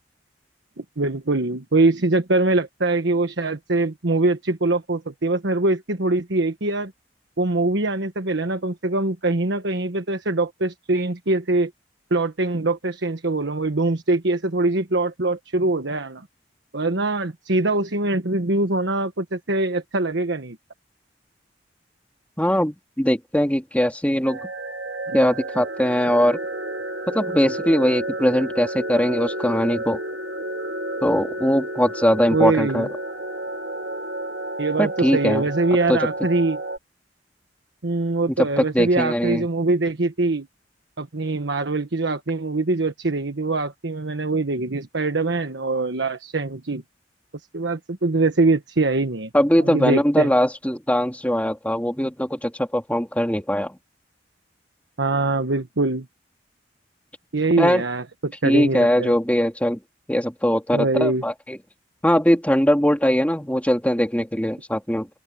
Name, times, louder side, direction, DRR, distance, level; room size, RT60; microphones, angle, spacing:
voice 1, 0.8-6.9 7.4-11.7 12.1-16.3 16.7-20.6 32.3-32.9 34.6-36.6 37.8-40.5 41.0-46.8 47.5-49.3 49.6-50.3 55.0-56.1 57.3-59.1 60.7-61.2, right 2 dB, 85° right, 1.3 m, -23 dB
voice 2, 22.4-24.5 25.1-26.4 27.1-30.0 31.0-32.9 34.8-35.4 35.9-36.0 38.3-39.5 49.3-53.8 57.6-57.8 58.4-59.8 60.1-61.6 62.0-65.1, equal, 10° left, 3.2 m, -21 dB
sound 1, 24.3-36.8, right 1 dB, 70° right, 2.4 m, -31 dB
open air
head